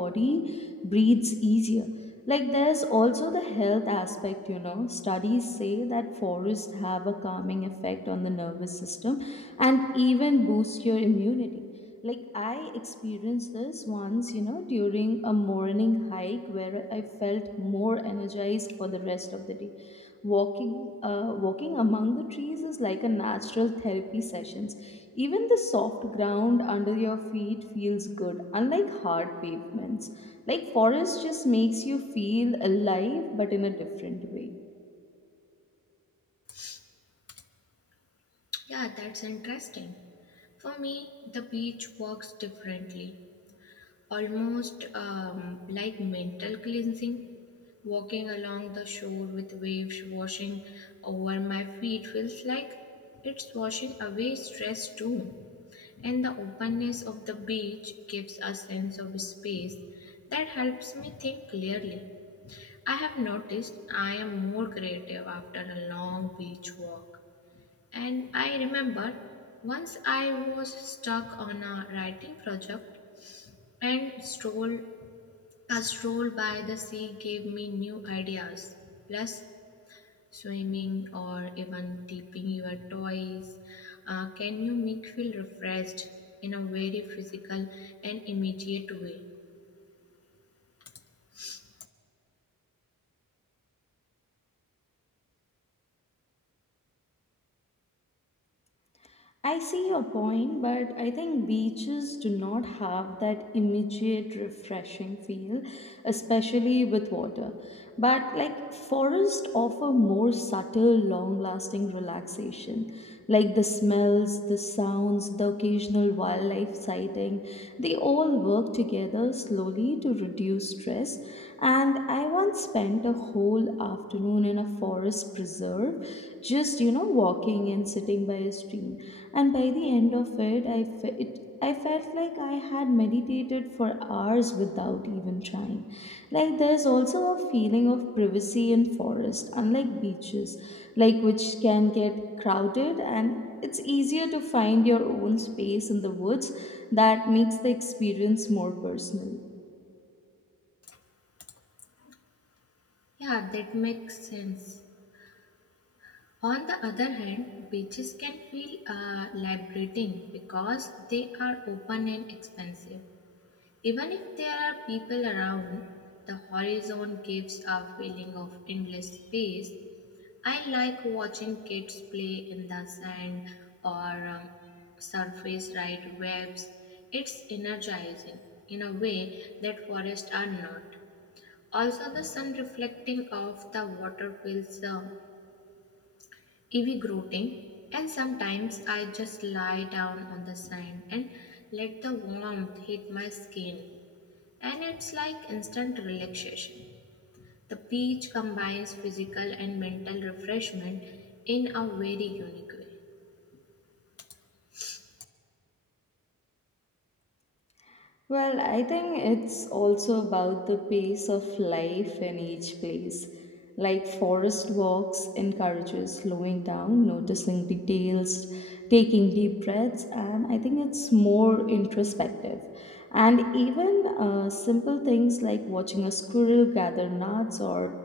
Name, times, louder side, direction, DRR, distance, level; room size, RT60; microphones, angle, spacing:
voice 1, 0.0-1.9 2.3-11.6 12.0-34.5 99.4-131.3 131.6-143.3 143.6-149.4 208.3-213.3 213.8-227.9, left 2 dB, 15° left, 7 dB, 1.6 m, -27 dB
voice 2, 36.5-36.8 38.5-39.9 40.4-43.1 43.6-47.2 47.8-52.7 53.2-55.5 55.7-62.0 62.4-67.0 67.9-69.2 69.6-72.8 73.2-73.5 73.8-74.8 75.7-78.7 79.1-79.4 79.9-80.0 80.3-86.1 86.4-89.2 91.3-91.6 150.9-151.0 152.0-152.1 153.2-154.8 155.1-155.4 156.0-163.0 163.8-165.9 166.3-169.7 170.4-174.5 175.0-178.4 178.7-180.8 181.4-185.1 186.3-186.4 186.7-187.6 187.9-193.9 194.6-196.9 197.7-202.8 204.7-205.0, left 5 dB, 40° left, 10 dB, 1.2 m, -34 dB
30.0 x 11.5 x 8.8 m, 2.9 s
wide cardioid pair, 100°, 35 cm